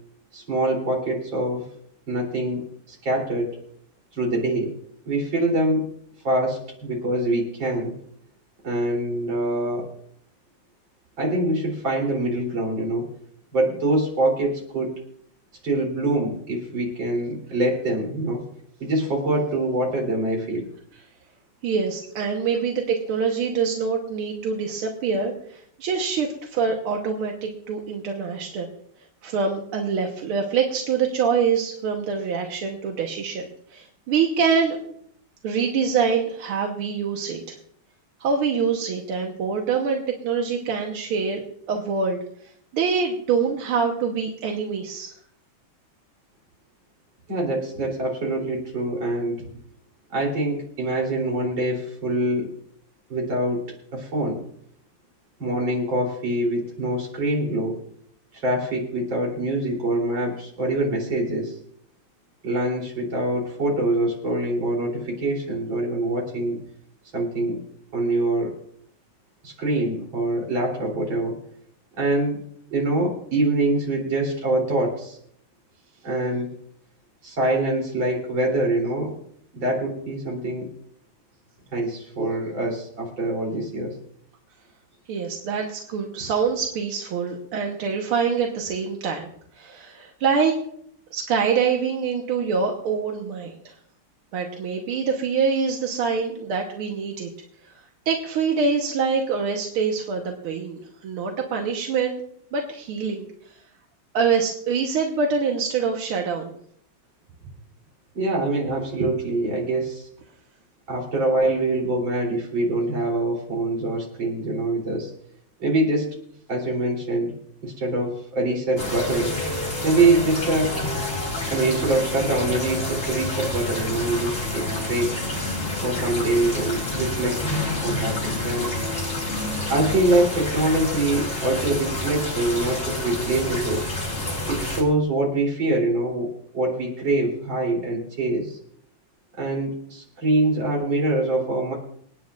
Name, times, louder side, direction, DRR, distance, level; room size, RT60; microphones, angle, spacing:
voice 1, 0.3-1.6 2.1-2.6 2.9-3.5 4.1-4.7 5.1-5.8 6.2-7.9 8.6-9.9 11.2-13.1 13.5-14.9 15.6-18.4 18.8-20.7 47.3-49.5 50.1-52.5 53.1-53.6 53.9-54.4 55.4-57.8 58.4-61.5 62.4-66.6 67.1-67.6 67.9-68.5 69.4-71.4 72.0-72.4 72.7-75.2 76.0-76.5 77.2-79.2 79.5-80.7 81.7-84.0 108.1-110.1 110.9-115.1 115.6-116.1 116.5-117.4 117.6-119.3 119.8-120.8 121.5-125.1 125.8-127.4 127.8-128.7 129.7-133.9 134.5-138.6 139.4-141.8, right 2 dB, 60° right, -1 dB, 4.2 m, -24 dB
voice 2, 21.6-28.7 29.2-34.8 35.4-37.6 38.2-42.2 42.7-45.1 85.1-89.3 89.5-90.5 91.1-93.7 94.3-97.3 97.6-97.7 98.1-102.2 102.5-103.6 104.1-106.5, right 5 dB, 90° right, 1 dB, 2.1 m, -25 dB
sound 1, 118.8-134.8, left 1 dB, 25° left, 2.6 m, -28 dB
27.5 x 9.5 x 2.5 m, 0.67 s
omnidirectional pair, 2.3 m